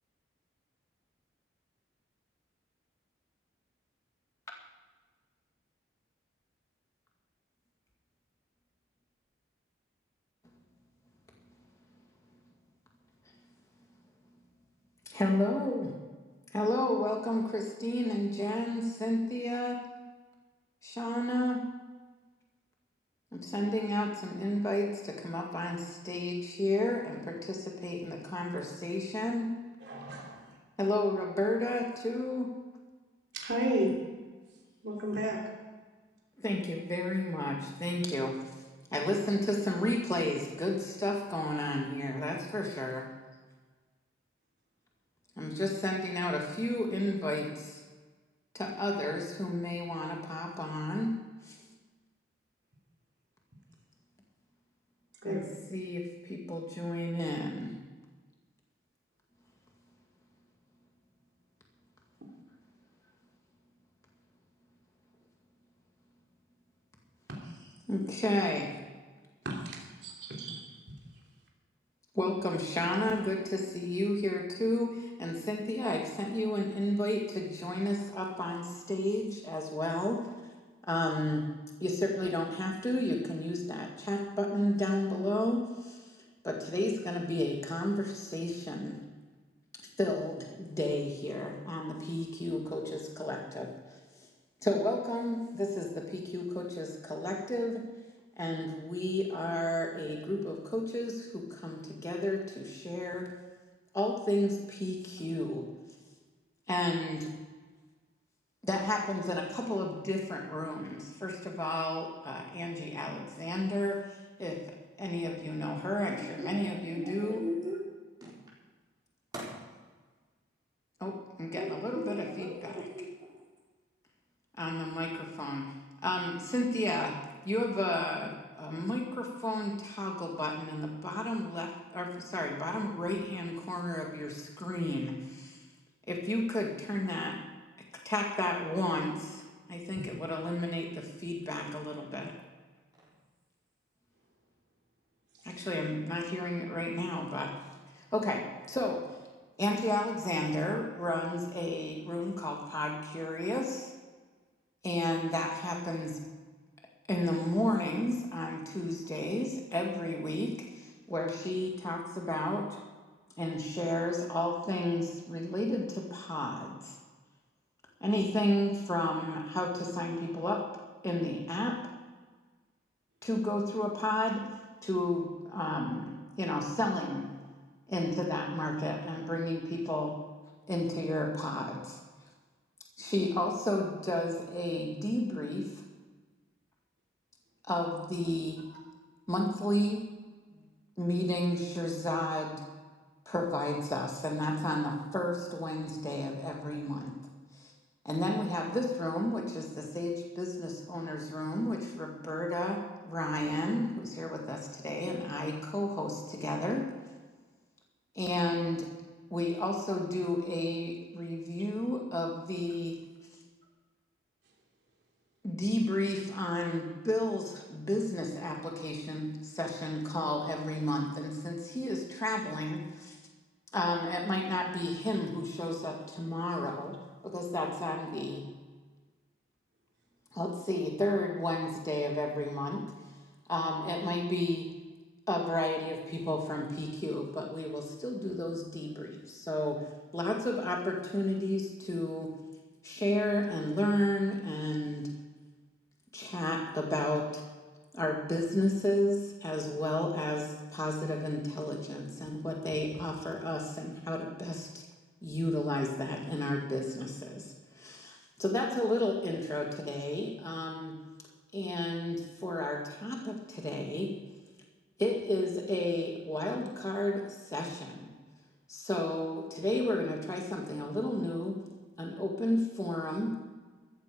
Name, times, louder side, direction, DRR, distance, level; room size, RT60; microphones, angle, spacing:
voice 1, 15.1-16.0 16.5-19.8 20.8-21.7 23.3-29.5 30.8-32.5 36.4-38.4 38.9-43.1 45.4-47.8 48.5-51.1 51.4-51.6 55.2-55.4 55.7-57.7 67.9-68.8 72.1-80.2 80.9-81.5 81.8-86.0 86.4-89.0 90.0-94.0 94.6-97.8 98.4-103.3 103.9-105.7 106.7-107.3 108.6-114.6 115.0-117.4 121.0-122.7 124.6-125.7 126.0-127.2 127.4-135.6 136.1-137.4 138.0-139.4 139.7-142.3 145.4-147.5 147.9-149.0 149.6-153.9 154.8-156.2 157.1-162.8 163.4-167.0 168.0-170.6 171.0-171.8 173.2-174.5 174.8-177.3 177.9-180.2 180.7-182.0 183.0-185.8 187.7-188.6 189.3-190.0 191.0-192.6 193.3-197.2 197.5-197.7 198.0-206.9 208.2-208.9 209.3-213.0 215.4-223.2 223.7-227.0 227.2-228.4 230.3-232.9 233.5-234.7 235.3-239.8 240.1-242.3 242.8-245.1 246.1-247.4 247.9-254.8 255.2-261.0 261.5-264.1 265.0-268.1 268.7-271.6 272.0-273.3, left 1 dB, 15° left, 0 dB, 2.1 m, -32 dB
voice 2, 29.8-30.4 33.3-33.9 34.8-35.4 55.2-55.5 67.3-67.5 69.4-70.6 140.0-140.1, right 1 dB, 70° right, -1 dB, 3.0 m, -33 dB
voice 3, 116.1-117.8 118.2-118.3 119.3-119.8 121.6-123.4 142.9-143.0, equal, 20° right, -5 dB, 4.3 m, -39 dB
14.5 x 13.5 x 5.0 m, 1.3 s
head